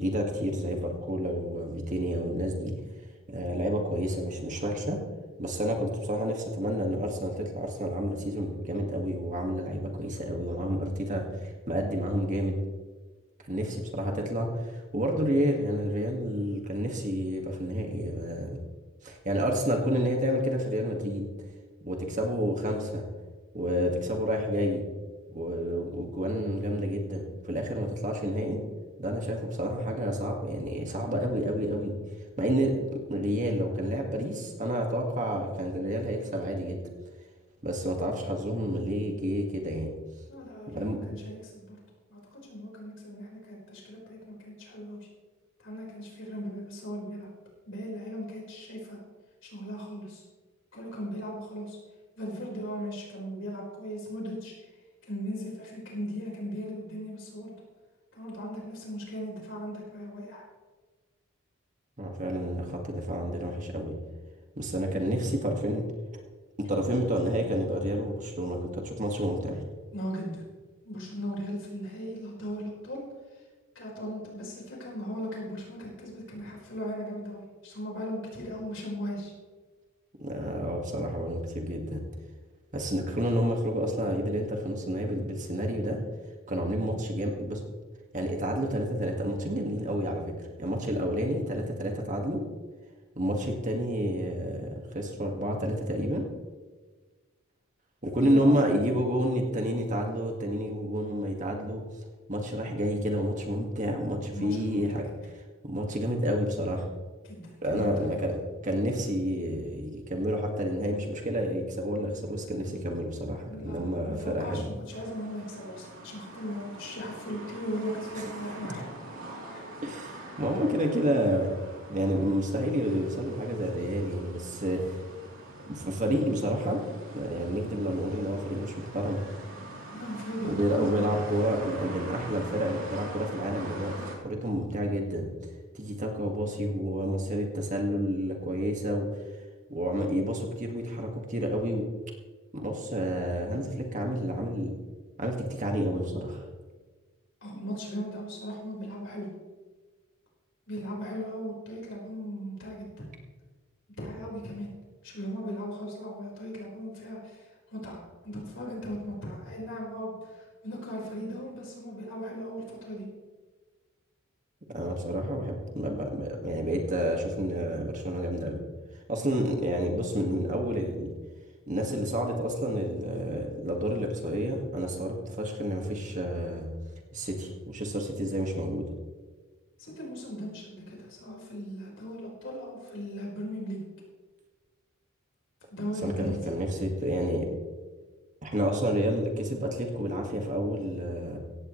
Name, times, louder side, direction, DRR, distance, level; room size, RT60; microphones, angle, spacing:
voice 1, 0.0-2.7 3.3-5.0 5.4-12.6 13.5-18.6 19.0-21.3 21.8-23.0 23.5-24.8 25.3-28.6 29.0-32.0 32.4-36.8 37.6-39.9 40.7-41.0 62.0-63.9 64.6-65.8 66.6-69.6 80.2-82.0 82.7-86.0 86.5-87.6 88.1-92.5 93.2-96.3 98.0-101.8 102.3-105.0 105.6-106.9 107.6-114.7 118.2-118.3 119.8-121.5 121.9-125.0 125.7-126.8 127.1-129.2 130.4-134.0 134.2-135.3 135.7-139.1 139.7-141.9 142.5-144.8 145.2-146.4 164.7-168.6 169.1-171.1 171.7-176.7 177.1-178.9 186.0-187.5 188.4-191.4, equal, 35° right, 2 dB, 1.9 m, -30 dB
voice 2, 40.3-41.8 42.1-45.0 45.6-47.3 47.7-49.0 49.4-50.3 50.7-51.8 52.2-54.5 55.0-57.5 58.1-60.4 69.9-70.4 70.8-73.0 73.7-79.3 98.2-98.5 104.3-105.0 107.2-108.2 113.5-118.9 119.5-119.8 129.9-131.1 147.4-149.3 150.7-153.0 154.0-154.7 155.0-163.1 179.8-183.8 185.7-186.4, equal, 60° left, -3 dB, 4.9 m, -38 dB
sound 1, 114.9-134.2, right 2 dB, 70° right, 3.3 m, -43 dB
17.0 x 15.5 x 3.2 m, 1.3 s
head